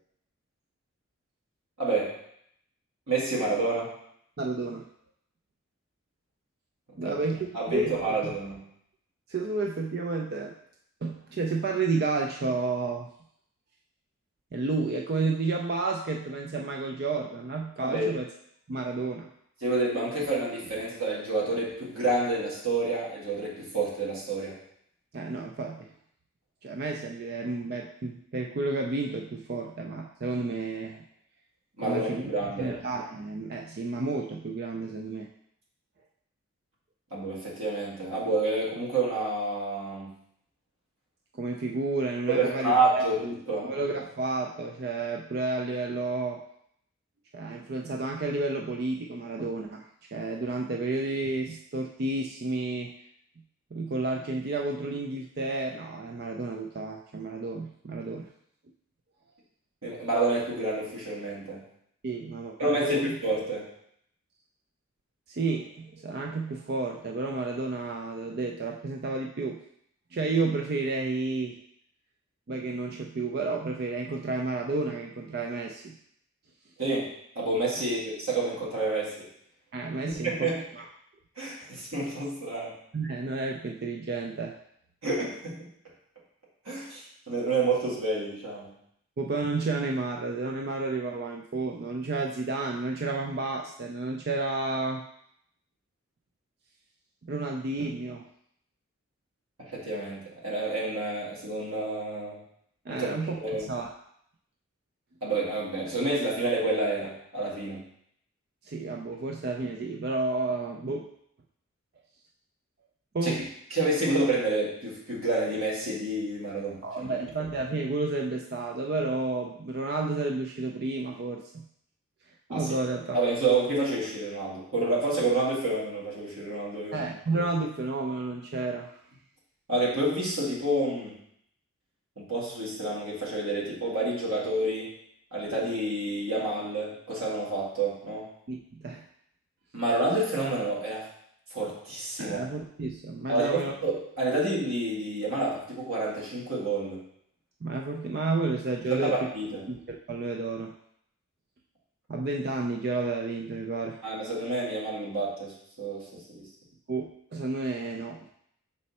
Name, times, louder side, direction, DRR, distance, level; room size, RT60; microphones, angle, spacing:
voice 1, 1.8-2.1 3.1-3.9 7.0-7.2 7.5-8.6 17.8-18.1 19.6-24.5 31.8-32.7 37.1-40.1 42.3-43.7 59.8-61.6 62.6-63.7 76.8-77.1 77.4-79.2 80.1-80.6 81.4-82.7 85.0-85.7 86.7-88.7 99.7-102.4 102.9-103.7 105.2-107.8 113.2-113.4 113.7-117.2 122.5-122.7 123.1-127.0 129.7-131.1 132.2-134.9 135.3-138.2 139.7-141.1 141.5-142.4 143.3-147.0 148.9-149.6 154.0-156.5, right 2 dB, 85° right, -5 dB, 2.1 m, -29 dB
voice 2, 4.4-4.8 7.0-8.4 9.3-10.6 11.0-13.1 14.5-18.3 18.7-19.3 25.1-25.9 26.6-31.0 31.8-32.2 32.6-35.3 41.3-43.1 43.5-46.4 47.3-52.9 53.7-58.3 62.0-63.2 65.3-69.6 70.1-71.6 72.5-76.0 79.7-80.8 81.7-81.8 82.9-84.6 89.2-95.0 97.2-98.2 102.9-103.9 108.6-111.1 113.1-113.4 116.8-121.7 122.5-123.2 126.9-128.9 138.5-139.0 142.2-143.7 147.6-149.1 149.7-150.7 152.1-154.0 156.9-158.2, right 3 dB, 45° right, 1 dB, 0.4 m, -31 dB
5.5 x 4.2 x 4.1 m, 0.70 s
head